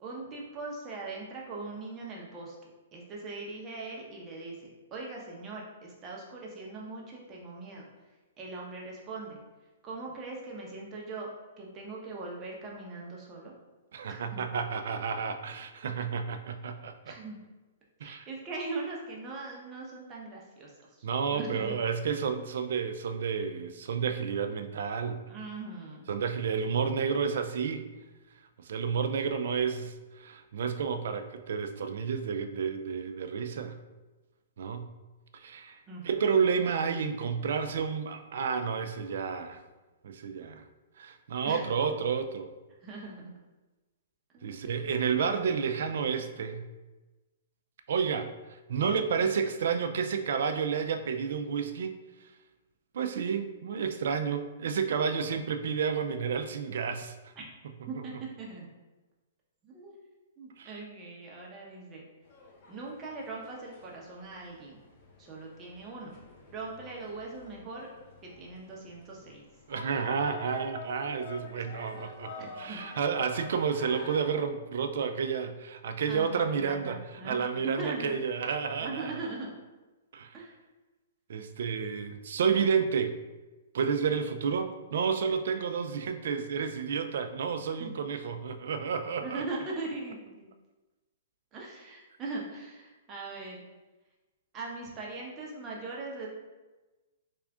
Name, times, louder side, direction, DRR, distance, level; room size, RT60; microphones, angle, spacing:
voice 1, 0.0-7.8 8.4-9.4 9.8-11.3 11.6-13.5 14.1-14.4 17.1-17.4 18.0-20.7 21.0-21.1 21.3-21.8 25.3-26.1 35.9-36.2 41.4-41.7 42.8-43.3 44.3-44.8 57.4-57.5 57.9-58.7 59.6-60.0 60.4-62.0 62.7-64.8 65.2-66.1 66.5-67.9 68.2-69.4 71.9-72.0 72.4-72.8 76.1-78.1 78.8-79.5 80.3-80.5 87.8-87.9 89.2-90.5 91.5-93.6 94.5-96.3, right 3 dB, 25° right, -3 dB, 0.8 m, -40 dB
voice 2, 13.9-17.2 18.0-18.2 21.0-25.2 26.1-27.9 28.6-33.8 34.6-34.9 35.4-35.8 36.0-39.6 40.0-40.6 41.0-42.5 44.4-46.7 47.9-48.3 48.7-52.0 52.9-57.1 60.6-60.8 69.7-79.2 80.1-80.4 81.3-83.2 83.7-89.4, right 6 dB, 65° right, 8 dB, 0.3 m, -30 dB
sound 1, 62.3-74.2, left 2 dB, 40° left, 0.9 m, -48 dB
3.5 x 2.4 x 3.5 m, 1.2 s
hypercardioid pair, 135°, 0 cm